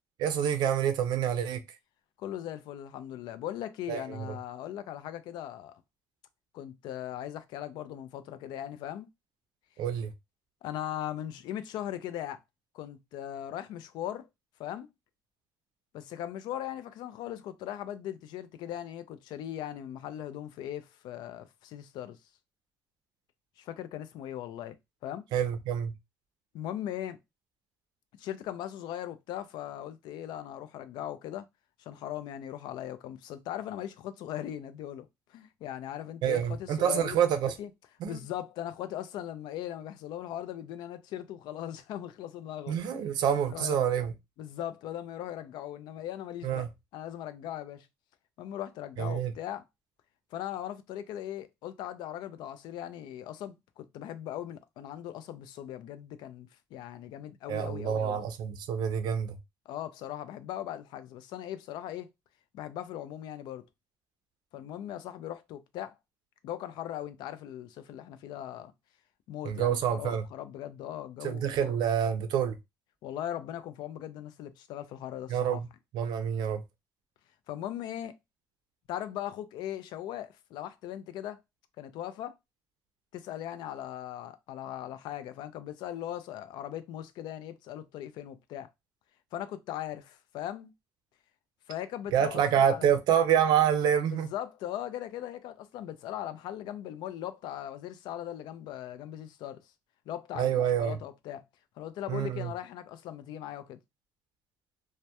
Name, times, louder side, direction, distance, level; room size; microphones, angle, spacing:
voice 1, 0.2-1.6 3.9-4.2 9.8-10.1 25.3-25.9 36.2-37.5 38.0-38.2 42.7-44.1 46.4-46.7 49.0-49.3 57.5-59.4 69.4-70.2 71.2-72.6 75.3-75.7 75.9-76.6 92.1-94.3 100.4-101.0 102.1-102.5, right 9 dB, 80° right, 0.4 m, -27 dB
voice 2, 2.2-5.7 6.5-9.1 10.6-12.4 12.7-14.3 14.6-14.9 15.9-22.2 23.6-24.8 25.0-25.2 26.5-27.2 28.2-31.5 31.8-37.2 37.4-37.7 38.0-42.8 43.5-43.8 44.4-46.6 46.9-47.9 48.4-49.6 50.3-58.2 59.7-62.1 62.5-63.7 64.5-66.0 66.4-68.7 69.3-71.8 73.0-75.6 77.5-78.2 78.9-81.4 81.8-82.3 83.1-88.7 89.3-90.7 91.7-93.0 94.1-99.6 100.1-101.4 101.8-103.8, left 11 dB, 90° left, 0.3 m, -39 dB
2.2 x 2.1 x 2.7 m
cardioid pair, 145°, 7 cm